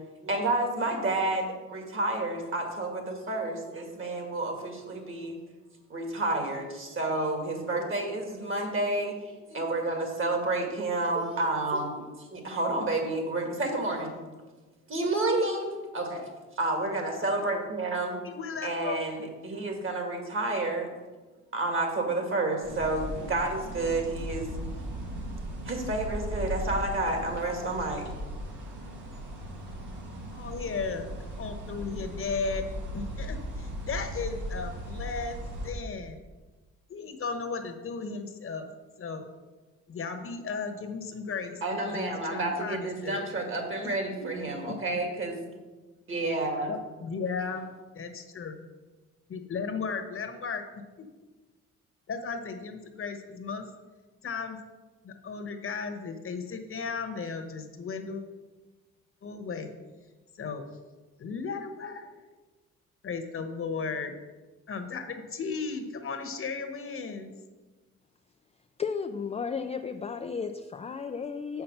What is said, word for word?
And guys, my dad retires October the first. This man will officially be retired. So his birthday is Monday, and we're gonna celebrate him. Um, hold on, baby. We're say good morning. Good morning. Okay. Uh, we're gonna celebrate him, and he is gonna retire on October the first. So God is good. He is. His favor is good. That's all I got. I'm the rest of my mic. Oh yeah, on through your dad. That is a blessing. He ain't gonna know what to do with himself. So y'all be uh give him some grace. Oh no, ma'am. I'm about to get this dump truck up and ready for him. Okay, cause yeah, yeah, that's true. Let him work. Let him work. That's why I say give him some grace, because most times the older guys, if they sit down, they'll just dwindle away. So let him work. Praise the Lord. Um, Doctor T, come on and share your wins. Good morning, everybody. It's Friday.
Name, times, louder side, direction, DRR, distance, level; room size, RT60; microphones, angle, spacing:
voice 1, 0.2-5.4 5.9-14.2 14.9-16.2 16.6-18.2 18.6-20.9 21.5-24.5 25.7-28.1 41.6-45.4 46.1-46.7, right 2 dB, 45° right, 2 dB, 2.2 m, -30 dB
voice 2, 18.2-19.0 30.3-31.1 31.4-32.7 32.9-35.4 35.6-36.2 36.9-38.7 39.0-39.2 39.9-41.6 41.9-43.2 43.8-44.2 44.6-44.7 46.7-48.6 49.3-50.6 52.1-53.7 54.2-54.6 55.0-58.2 59.2-59.7 60.3-60.6 61.2-62.1 63.0-64.1 64.7-67.3, left 5 dB, 45° left, 7 dB, 1.1 m, -35 dB
sound 1, 22.6-35.7, equal, 80° right, 2.2 m, -37 dB
voice 3, 68.8-71.6, left 5 dB, 20° left, 7 dB, 0.4 m, -34 dB
7.4 x 5.8 x 5.8 m, 1.2 s
cardioid pair, 90°, 30 cm